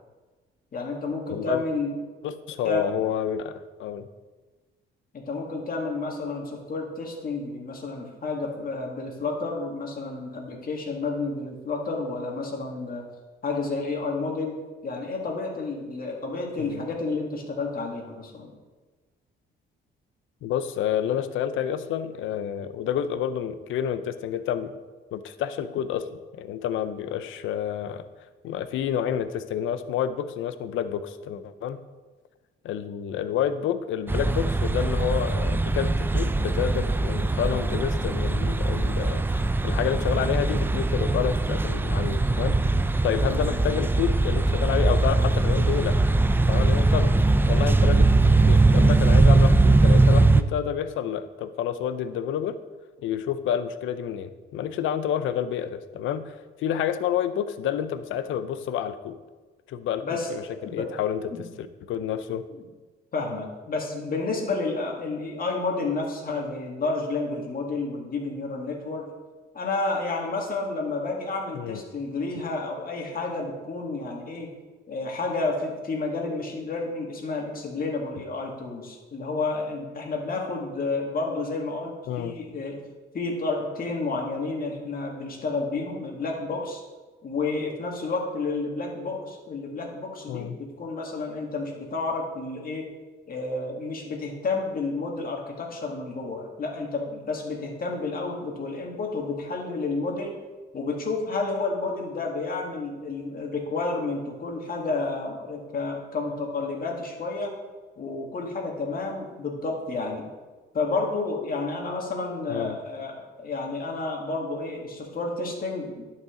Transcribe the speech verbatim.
يعني انت ممكن والله تعمل بص هو تع- هو بيبقى- انت ممكن تعمل مثلا سوفت وير تيستنج مثلا في حاجه في- بالفلاتر، مثلا ابلكيشن مبني بالفلاتر، ولا مثلا حاجه زي الاي اي موديل. يعني ايه طبيعه ال- طبيعه الحاجات اللي انت اشتغلت عليها مثلا؟ بص آه، اللي انا اشتغلت عليه اصلا آه، وده جزء برضو كبير من التستنج. انت ما بتفتحش الكود اصلا، يعني انت ما بيبقاش آه، ما- في نوعين من التستنج، نوع اسمه وايت بوكس ونوع اسمه بلاك بوكس. تمام. ال- الوايت بوك البلاك بوكس وده اللي هو آه، كتابة الكود بتاخد الريكويرمنت ليست او ال او ال الحاجة اللي انت شغال عليها دي بتديك الريكويرمنت بتاعت العميل. تمام. طيب هل ده محتاج الكود اللي انت شغال عليه او تعرف حتى تعمله بسهولة؟ فهو زي ما انت والله انت راكب قلت لك انا عايز اعمل واحد اتنين تلاته، واحد اتنين تلاته ده بيحصل، لا طب خلاص ودي الديفلوبر يشوف بقى المشكله دي منين، مالكش دعوه انت بقى شغال بيه اساسا. تمام. في حاجه اسمها الوايت بوكس، ده اللي انت ساعتها بتبص بقى على الكود، تشوف بقى الكود فيه بس مشاكل ايه، ب... تحاول انت تست الكود نفسه. فاهمك. بس بالنسبه للاي اي موديل نفسها زي اللارج لانجوج موديل والديب نيورال نتورك، انا يعني مثلا لما باجي اعمل امم تيستنج ليها او اي حاجه بتكون يعني ايه، آه، حاجه في في مجال الماشين ليرنينج اسمها الاكسبلينبل اي اي تولز، اللي هو إن- احنا بناخد آه، برضو زي ما قلت امم في آه، في طريقتين معينين احنا بنشتغل بيهم، البلاك بوكس. وفي نفس الوقت البلاك بوكس البلاك بوكس دي امم بتكون مثلا انت مش بتعرف الايه، آه، مش بتهتم بالموديل اركيتكشر من جوه، لا انت بس بتهتم بالاوتبوت والانبوت، وبتحلل الموديل وبتشوف هل هو الموديل ده بيعمل الريكويرمنت وكل حاجه ك- كمتطلبات شويه، وكل حاجه تمام بالضبط يعني. فبرضو يعني انا مثلا امم آه، آه، يعني انا برضو ايه السوفت وير تيستنج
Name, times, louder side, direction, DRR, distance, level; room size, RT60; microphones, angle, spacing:
voice 1, 0.7-1.9 2.6-2.9 5.1-13.1 13.4-14.6 14.8-18.5 43.3-43.6 47.1-47.3 60.0-60.9 61.3-61.4 63.1-69.1 69.5-74.5 74.9-82.8 83.1-86.8 87.2-92.9 93.3-100.4 100.7-107.6 108.0-110.3 110.7-116.0, left 3 dB, 45° left, 0 dB, 2.0 m, -30 dB
voice 2, 1.3-1.6 2.2-4.1 16.6-16.8 20.4-24.8 25.1-28.0 28.4-31.8 32.6-42.6 43.0-46.0 46.5-48.2 48.4-52.6 53.0-59.2 59.7-61.3 61.6-62.4 71.5-71.8 82.1-82.4 90.3-90.6 112.5-112.8, left 9 dB, 80° left, 12 dB, 0.6 m, -29 dB
sound 1, 34.1-50.4, right 2 dB, 10° right, 0.4 m, -21 dB
10.5 x 5.9 x 3.8 m, 1.3 s
cardioid pair, 90°, 20 cm